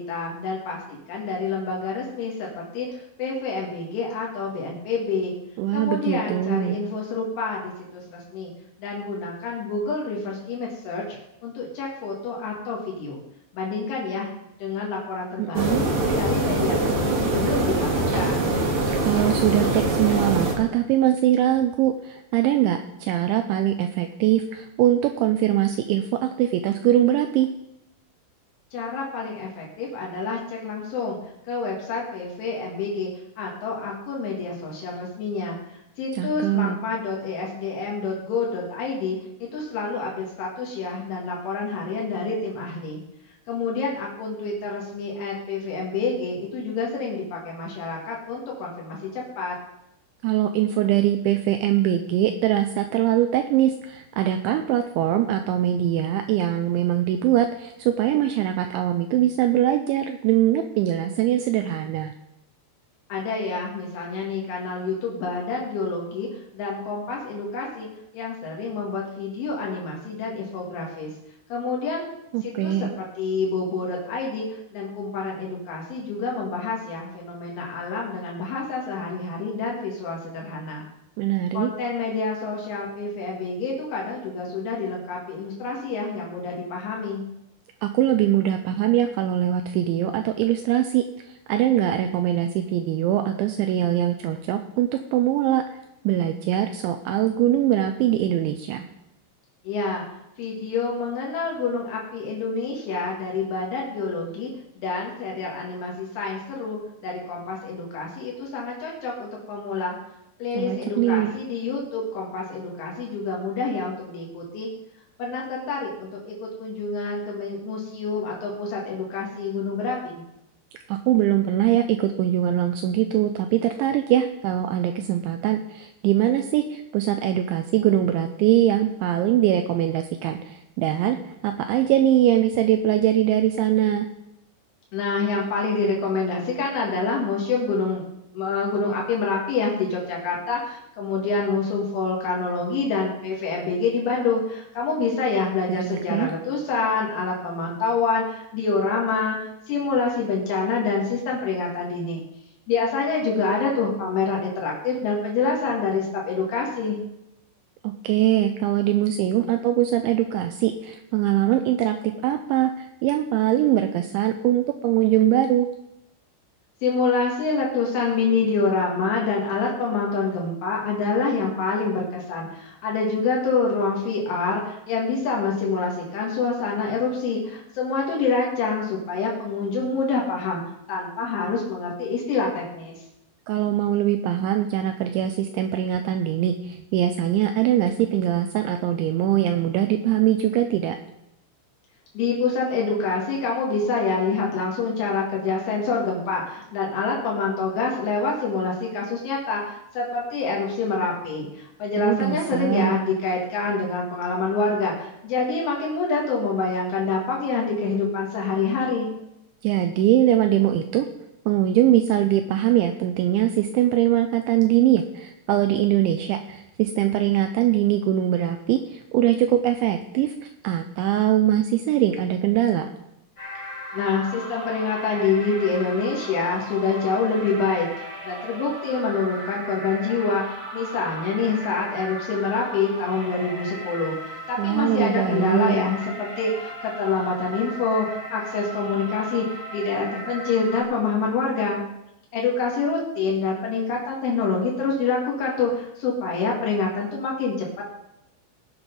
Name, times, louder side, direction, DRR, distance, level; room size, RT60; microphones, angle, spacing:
voice 1, 0.0-5.4 5.7-8.5 8.8-11.0 11.4-13.2 13.5-15.8 16.1-18.6 28.7-31.2 31.4-33.1 33.4-39.2 39.5-49.6 63.1-67.9 68.1-71.1 71.5-72.1 72.4-80.8 81.5-87.2 99.6-100.1 100.4-104.5 104.8-110.0 110.4-114.7 115.2-120.2 134.9-138.1 138.3-152.2 152.7-157.0 166.8-180.6 180.9-183.0 192.1-209.1 223.9-241.8 242.3-247.8, left 4 dB, 75° left, -2 dB, 4.4 m, -27 dB
voice 2, 5.6-6.8 15.4-15.8 19.0-27.5 36.1-36.8 50.2-62.1 72.3-72.9 81.2-81.7 87.8-91.0 91.5-95.6 96.0-98.9 110.5-111.3 120.9-134.1 145.7-146.3 157.8-165.7 183.5-191.0 202.0-203.0 209.6-211.1 211.5-222.9 234.6-235.8, right 12 dB, 80° right, 7 dB, 2.8 m, -22 dB
sound 1, 15.5-20.5, right 2 dB, 50° right, 1.7 m, -23 dB
sound 2, 223.4-240.8, equal, 20° left, 3.5 m, -37 dB
18.5 x 8.1 x 5.3 m, 0.84 s
omnidirectional pair, 5.7 m